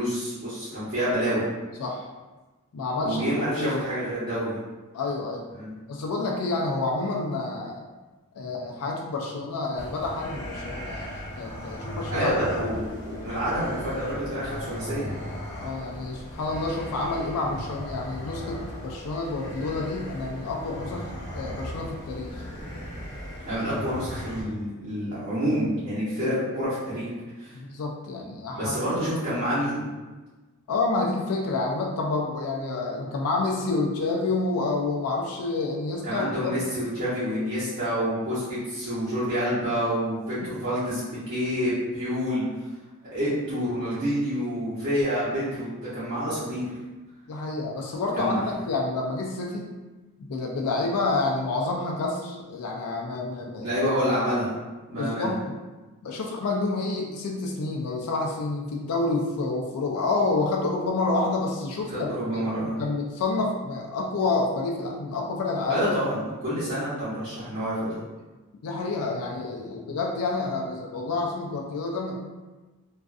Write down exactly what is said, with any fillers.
بص بص كان فيها بلاوي. صح، ما عملش وجه ما عرفش ياخد حاجه غير الدوري. ايوه ايوه. فاهم. بس بقول لك ايه، يعني هو عموما آه، حياته في برشلونه يعني بدأ حياته في برشلونه يعني كانت شوف ايوه برشلونه. بقى ومن عدم وفجاه الراجل طلع خمس ثلاثيه. اه يعني سبحان الله، شوف عمل ايه مع برشلونه. يعني نسخه برشلونه جوارديولا دي يعني من اقوى نسخ آه، برشلونه في التاريخ. يعني من اقوى نسخ ال- العموم يعني فرق الكوره في التاريخ. بالظبط يعني بس احسن. برضه شوف كان معاه مين. اه، ما هي دي الفكره يعني بقى- طب يعني آه، كان معاه ميسي وتشافي و- وما اعرفش كان انيستا عندهم وكده. ميسي وتشافي وانيستا وبوسكيتس وجوردي ألبا وفيكتور فالديز بيكيه بيول ايتو رونالدينيو فيا بيدرو، ده كان معاه اساطير. دي حقيقه، بس برضه كان عندك يعني لما جه السيتي بل- بلعيبه يعني معظمها كسر يعني ما- ما- لعيبه هو اللي عملها بالظبط. بامانه. شوف عمل بيهم ايه، ست سنين ولا سبع سنين في الدوري وفي وفي اوروبا. اه هو خد اوروبا مره واحده، بس شوف خد كان اوروبا كان مره واحده. كان متصنف من اقوى فريق في الع- من اقوى فرق العالم. ايوه طبعا كل سنه انت مرشح ان هو ياخدها. دي حقيقه يعني. بجد يعني انا والله العظيم جوارديولا ده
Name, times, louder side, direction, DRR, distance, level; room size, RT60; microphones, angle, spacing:
voice 1, 0.0-1.4 3.0-4.5 5.5-5.7 12.1-15.1 23.5-27.1 27.4-27.5 28.5-29.8 36.0-42.4 43.1-46.7 48.2-48.4 53.6-54.5 54.9-55.3 61.9-62.7 65.7-68.0, equal, 50° right, -15 dB, 0.9 m, -28 dB
voice 2, 2.7-3.8 4.9-5.5 5.9-7.8 8.3-11.1 11.4-12.4 15.6-22.4 27.5-29.0 30.7-36.6 47.3-49.7 50.2-53.8 55.0-55.4 56.0-62.4 62.8-65.8 68.6-72.3, left 3 dB, 85° left, 0 dB, 0.4 m, -28 dB
sound 1, 9.8-24.4, equal, 50° left, 0.7 m, -37 dB
2.4 x 2.4 x 2.3 m, 1.2 s
head